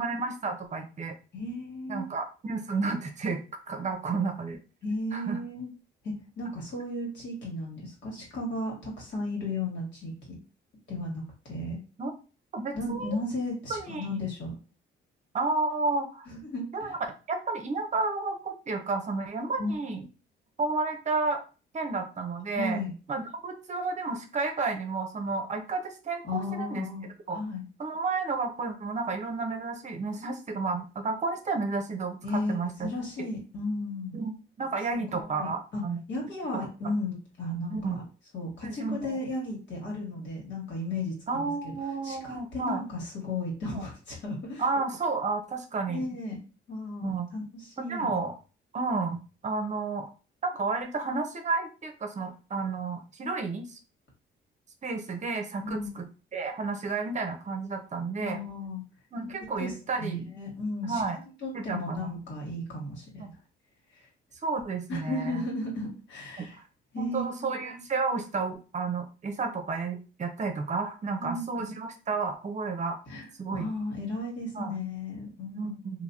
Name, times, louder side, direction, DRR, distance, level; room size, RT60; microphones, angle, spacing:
voice 1, 0.0-1.1 1.9-3.4 3.7-4.6 5.1-5.4 12.0-12.1 12.5-13.2 13.7-14.2 15.3-16.3 16.7-17.0 17.3-20.0 20.6-21.4 21.7-22.8 23.1-26.9 27.3-27.4 27.8-32.9 34.1-36.0 36.5-36.6 37.7-38.0 38.6-39.2 41.3-42.8 43.7-43.8 44.6-46.1 47.0-47.3 47.8-48.3 48.7-50.1 50.4-53.8 54.8-56.0 56.3-58.4 59.1-60.3 60.8-61.2 61.5-62.1 63.2-63.3 64.4-65.4 66.4-66.5 67.0-73.0 73.4-73.7 74.5-74.8 75.5-76.0, right 4 dB, 35° right, 6 dB, 0.8 m, -31 dB
voice 2, 1.3-2.1 4.8-5.7 6.0-10.4 10.9-11.8 12.7-14.5 16.3-16.9 19.6-19.7 22.5-22.9 26.2-27.1 27.3-27.6 32.2-34.2 34.9-35.8 36.1-38.0 38.3-41.7 42.0-44.6 45.9-46.4 46.7-48.2 55.6-56.0 58.2-58.8 59.6-59.7 60.0-63.4 64.9-66.6 66.9-67.8 71.2-71.7 73.1-75.8, left 2 dB, 65° left, -2 dB, 1.8 m, -35 dB
3.3 x 2.7 x 2.6 m, 0.34 s
cardioid pair, 90°, 20 cm